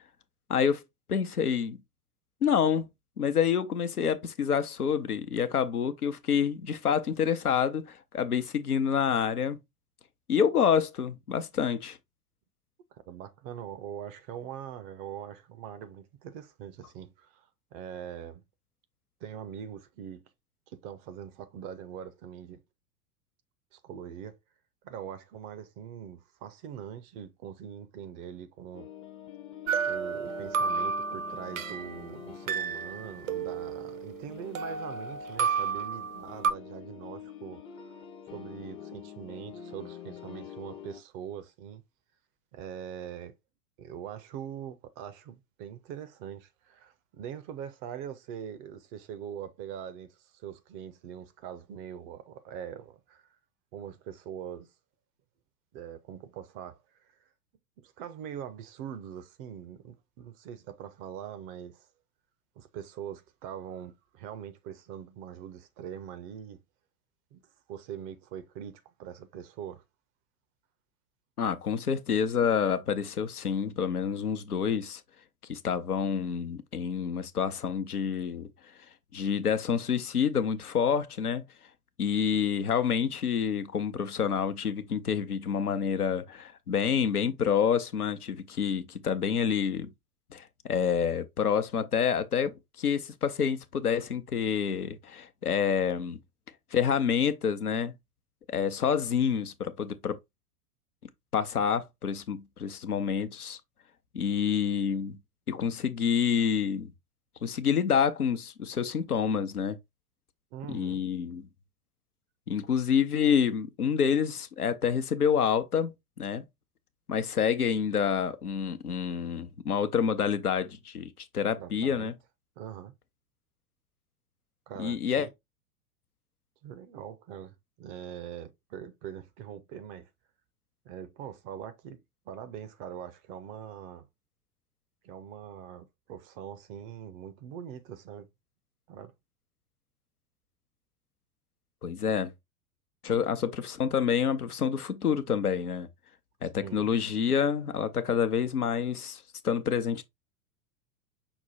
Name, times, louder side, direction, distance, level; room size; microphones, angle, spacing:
voice 1, 0.5-0.8 1.1-1.8 2.4-2.9 3.2-9.6 10.3-12.0 71.4-75.0 75.5-78.5 79.1-81.4 82.0-89.9 90.3-96.2 96.7-97.9 98.5-100.2 101.3-103.6 104.1-105.2 105.5-106.9 107.4-109.8 110.7-111.5 112.5-116.4 117.1-122.1 124.8-125.3 141.8-142.3 143.0-145.9 146.4-150.0, left 7 dB, 80° left, 0.8 m, -28 dB
voice 2, 12.9-18.4 19.2-20.3 20.7-22.6 23.7-24.4 24.8-28.9 29.9-37.9 38.3-41.8 42.5-43.3 43.8-53.2 53.7-54.7 55.7-56.8 57.8-61.9 62.6-66.6 67.3-67.4 67.7-69.8 110.5-111.0 121.6-122.1 122.6-122.9 124.7-125.3 126.6-130.1 130.8-134.0 135.0-138.3 138.9-139.1 146.4-146.9, right 9 dB, 30° right, 0.6 m, -42 dB
sound 1, 28.7-41.0, left 8 dB, 15° left, 0.5 m, -46 dB
sound 2, 29.7-31.9 32.5-34.2 34.6-36.5, right 6 dB, 60° right, 0.8 m, -31 dB
5.9 x 2.1 x 4.1 m
figure-of-eight pair, 90°, 44 cm